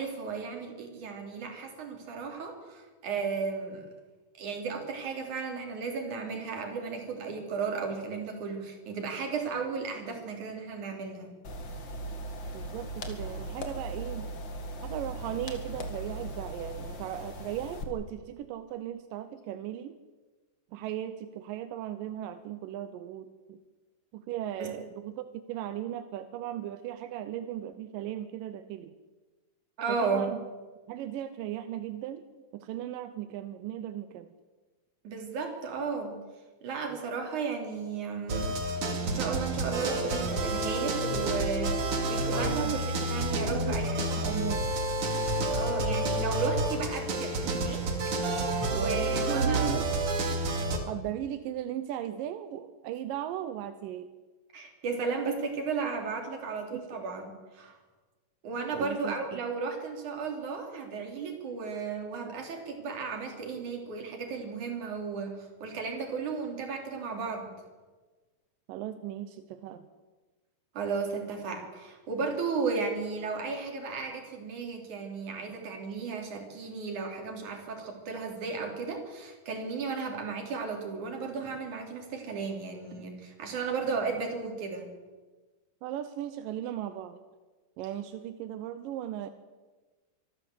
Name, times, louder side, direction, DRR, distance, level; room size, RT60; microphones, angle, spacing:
voice 1, 0.0-3.8 4.4-11.3 24.6-24.7 29.8-30.3 35.0-36.2 36.6-38.6 39.0-44.1 45.5-47.9 48.4-49.8 54.5-57.8 58.4-67.5 70.7-84.9, right 5 dB, 65° right, 3 dB, 4.5 m, -34 dB
sound 1, 11.4-17.8, right 1 dB, 40° left, 2.3 m, -38 dB
voice 2, 12.5-14.3 14.8-20.0 20.7-23.6 24.1-29.0 29.9-30.4 30.9-32.3 32.5-34.3 42.4-42.8 43.4-43.8 44.2-44.7 48.7-49.9 50.9-54.1 56.7-56.8 58.7-59.4 68.7-69.9 85.8-87.2 87.8-89.3, right 11 dB, 90° right, 10 dB, 2.5 m, -37 dB
sound 2, 38.3-50.8, right 1 dB, 45° right, 2.8 m, -29 dB
24.5 x 13.5 x 7.8 m, 1.3 s
omnidirectional pair, 3.8 m